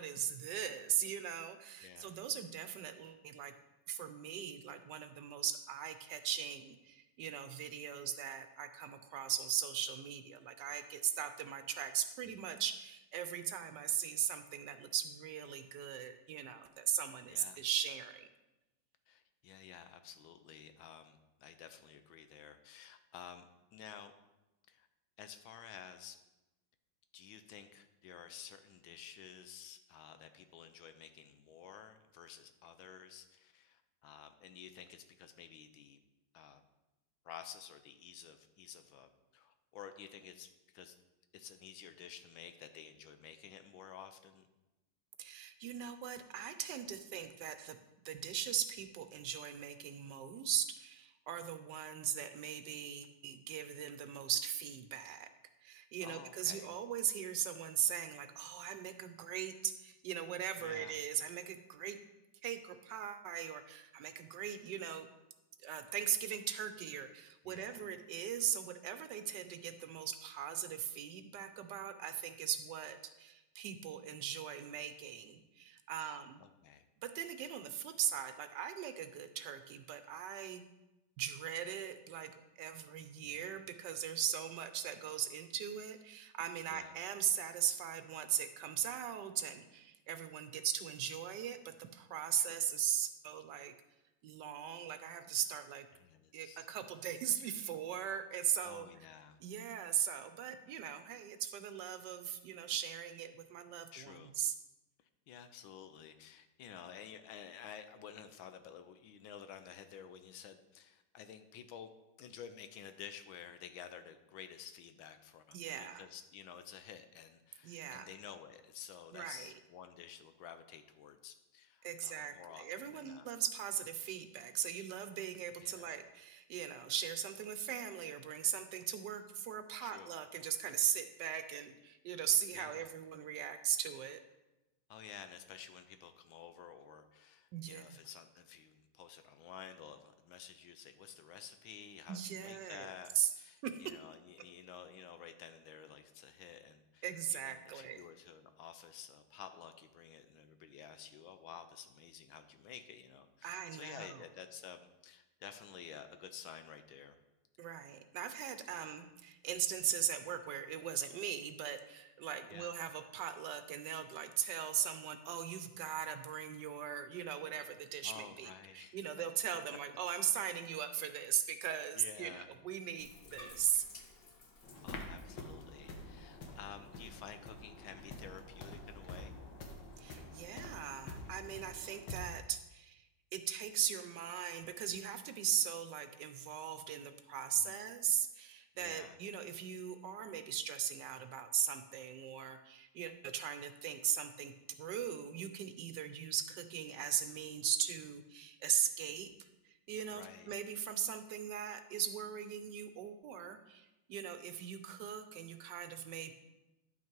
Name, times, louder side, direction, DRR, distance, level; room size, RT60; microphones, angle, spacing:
voice 1, 0.0-3.5 3.9-18.3 45.2-47.8 48.0-55.3 55.6-62.0 62.4-65.1 65.6-76.4 77.0-80.6 81.2-93.7 94.2-95.9 96.3-98.9 99.4-104.5 115.5-116.0 117.6-118.1 119.1-119.5 121.8-134.2 137.5-138.0 142.1-142.9 143.1-143.3 143.6-143.8 147.0-148.0 153.4-154.2 157.6-173.8 180.0-194.5 194.8-206.3, right 10 dB, 75° right, 10 dB, 1.1 m, -39 dB
voice 2, 1.8-2.2 12.2-12.5 17.3-17.6 19.1-24.1 24.7-24.9 25.2-26.2 27.1-36.0 36.3-36.6 37.2-40.9 41.3-44.5 56.0-56.7 60.6-61.0 67.4-67.8 76.0-76.8 83.2-83.5 86.7-86.9 92.4-92.7 95.9-96.7 98.6-99.4 103.9-104.3 105.3-111.9 112.2-123.3 125.6-126.0 129.8-130.1 132.5-132.9 134.9-143.1 143.4-147.0 147.3-157.2 158.7-159.0 162.5-162.7 168.0-169.0 171.9-172.5 174.8-179.3 187.5-187.8 188.7-189.2 200.1-200.6, left 9 dB, 85° left, 9 dB, 1.5 m, -52 dB
Bathtub (filling or washing), 173.0-181.3, left 2 dB, 45° left, 0.7 m, -59 dB
sound 1, 174.6-182.2, left 2 dB, 70° left, 1.7 m, -48 dB
10.0 x 5.9 x 4.5 m, 0.98 s
omnidirectional pair, 2.1 m